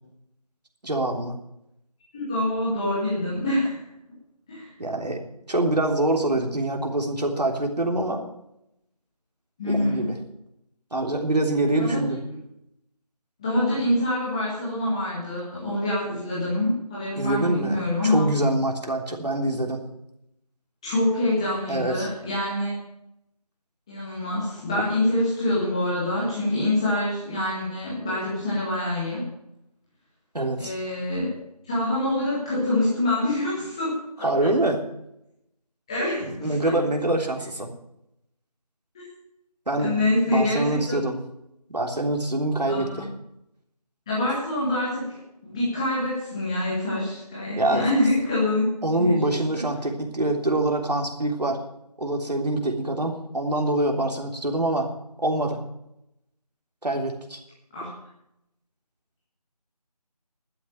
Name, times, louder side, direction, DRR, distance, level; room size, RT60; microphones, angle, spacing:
voice 1, 0.8-1.4 4.8-5.2 5.5-8.2 9.6-10.2 10.9-12.2 17.2-19.8 21.7-22.1 30.3-30.7 34.2-34.8 36.2-37.7 39.7-39.9 40.3-41.2 41.7-43.1 47.6-47.9 48.8-51.6 52.0-54.9 55.2-55.6 56.8-57.4, right 1 dB, 90° right, 2 dB, 3.4 m, -25 dB
voice 2, 2.1-3.8 4.5-4.7 9.6-10.1 11.8-12.0 13.4-18.2 20.8-22.8 23.9-29.3 30.6-31.3 31.6-34.3 35.9-36.7 38.9-39.0 39.8-41.0 42.7-43.0 44.1-45.2 45.4-48.6 49.0-49.1 49.5-49.6 57.7-57.9, left 1 dB, 10° left, -9 dB, 1.7 m, -25 dB
12.0 x 8.2 x 9.2 m, 0.83 s
figure-of-eight pair, 170°, 20 cm